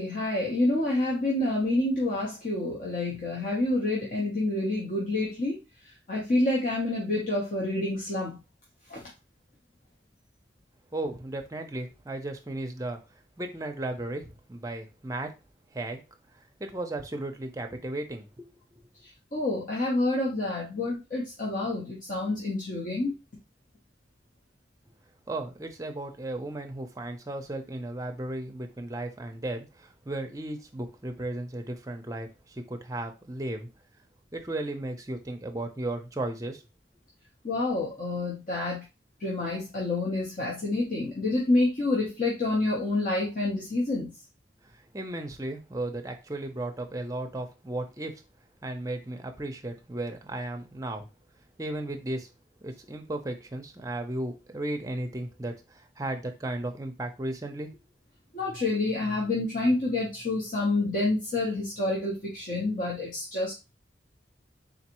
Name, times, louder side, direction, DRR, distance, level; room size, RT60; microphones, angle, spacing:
voice 1, 0.0-5.6 6.1-8.3 8.9-9.0 19.3-23.2 37.4-38.8 39.2-44.1 58.3-63.5, left 2 dB, 50° left, -4 dB, 1.0 m, -28 dB
voice 2, 10.9-13.0 13.4-15.3 15.7-16.0 16.6-18.5 25.3-33.7 34.3-36.6 44.9-48.2 48.6-51.1 51.6-52.3 52.6-57.7, right 1 dB, 20° right, 4 dB, 0.6 m, -35 dB
3.9 x 3.2 x 3.0 m, 0.26 s
head